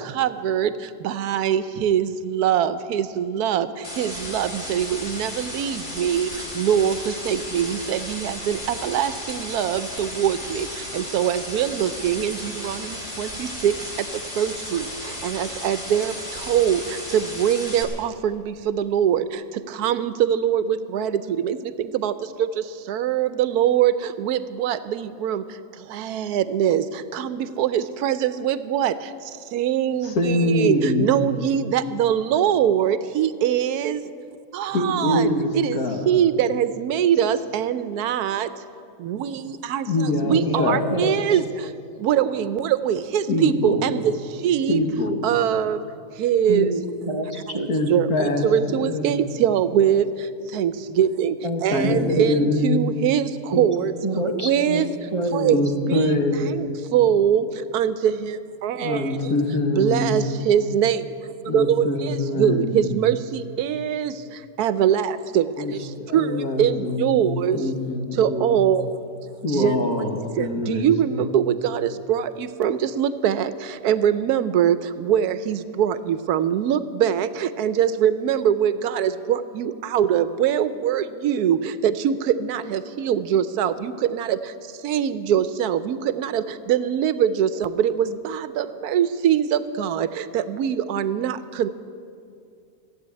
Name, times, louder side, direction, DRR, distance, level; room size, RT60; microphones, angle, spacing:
voice 1, 0.1-0.7 1.0-3.7 4.0-6.3 6.6-7.0 7.3-10.7 10.9-13.7 14.4-14.8 15.2-16.1 16.5-16.8 17.1-19.2 19.8-22.1 22.9-23.9 24.2-25.4 25.9-26.8 27.1-28.9 29.5-34.0 34.5-35.3 35.5-35.8 36.1-38.5 39.0-41.4 42.0-44.1 44.4-44.8 45.2-45.8 46.2-46.7 47.9-50.1 50.5-51.3 51.6-53.3 53.6-53.9 54.4-54.9 55.3-55.6 55.9-56.2 56.6-57.5 57.7-58.4 58.6-59.1 59.8-61.0 61.5-64.1 64.6-65.5 66.1-67.6 68.2-68.8 69.5-69.8 70.4-73.5 73.8-81.6 81.8-84.4 84.8-90.1 90.3-91.7, right 9 dB, 80° right, 13 dB, 1.1 m, -22 dB
sound 1, 3.8-17.8, left 1 dB, 30° left, 2.4 m, -34 dB
voice 2, 30.0-31.2 34.7-36.1 39.9-41.0 43.3-44.0 44.7-45.3 47.7-49.1 51.7-52.9 55.5-56.5 58.8-60.2 61.5-62.9 65.6-65.7 66.0-68.6 69.4-71.2, left 1 dB, 70° left, 4 dB, 1.9 m, -24 dB
voice 3, 40.3-41.2 46.5-47.7 51.4-52.2 53.5-53.7 54.0-54.8 55.1-55.6, right 1 dB, 25° right, 3 dB, 0.8 m, -26 dB
15.0 x 8.3 x 9.6 m, 2.4 s
omnidirectional pair, 1.6 m